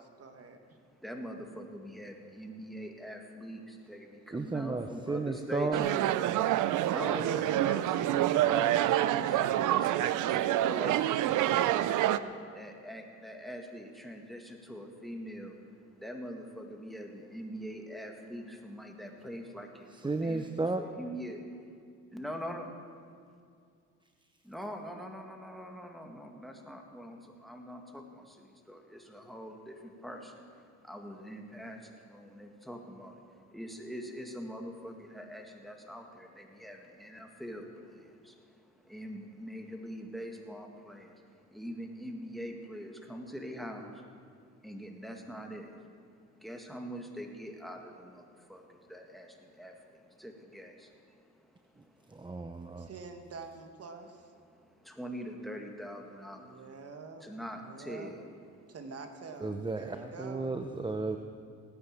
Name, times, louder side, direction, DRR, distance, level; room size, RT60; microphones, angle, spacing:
voice 1, 0.0-0.8 52.8-54.3 56.4-57.3 57.5-58.1 58.7-60.5, right 4 dB, 50° right, 5 dB, 1.7 m, -47 dB
voice 2, 0.6-5.7 6.8-12.3 12.5-20.4 20.8-21.7 22.1-22.7 24.4-52.9 54.5-56.8 57.2-58.3 58.6-58.8, equal, ahead, 3 dB, 2.0 m, -44 dB
voice 3, 4.3-5.9 19.9-20.8 51.8-51.9 52.1-52.9 59.4-61.2, right 3 dB, 15° right, 6 dB, 0.8 m, -33 dB
sound 1, 5.7-12.2, right 13 dB, 85° right, 0.6 m, -27 dB
18.0 x 9.7 x 7.6 m, 2.3 s
cardioid pair, 90°, 30 cm